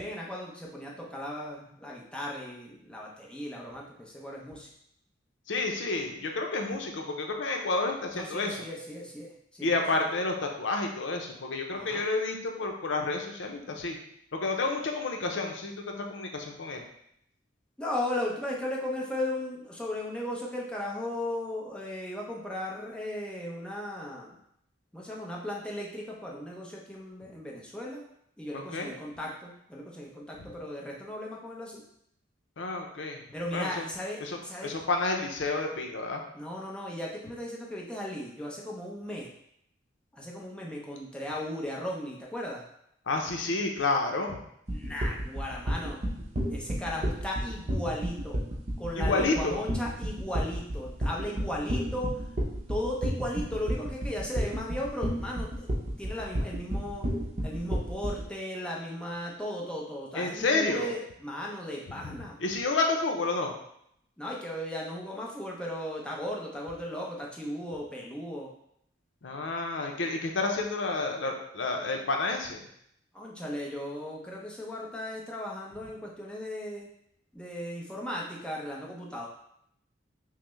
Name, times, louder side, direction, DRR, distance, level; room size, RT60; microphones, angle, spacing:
voice 1, 0.0-4.7 8.1-9.8 11.7-12.0 17.8-24.4 24.9-28.0 28.4-31.8 33.3-34.8 36.3-39.3 40.1-42.6 44.7-46.0 46.5-48.4 48.8-52.1 52.7-55.7 56.0-57.1 57.4-62.4 64.2-68.5 73.1-76.9 77.3-79.3, left 1 dB, 5° left, -3 dB, 0.6 m, -36 dB
voice 2, 5.5-8.6 9.6-14.0 14.3-16.8 28.5-28.9 32.6-33.2 33.5-33.9 34.2-36.2 43.1-44.4 49.0-49.6 60.1-60.9 62.4-63.5 69.2-72.6, left 3 dB, 70° left, 2 dB, 0.6 m, -30 dB
sound 1, 44.7-58.3, equal, 35° right, 0.7 m, -31 dB
5.6 x 2.1 x 3.1 m, 0.73 s
head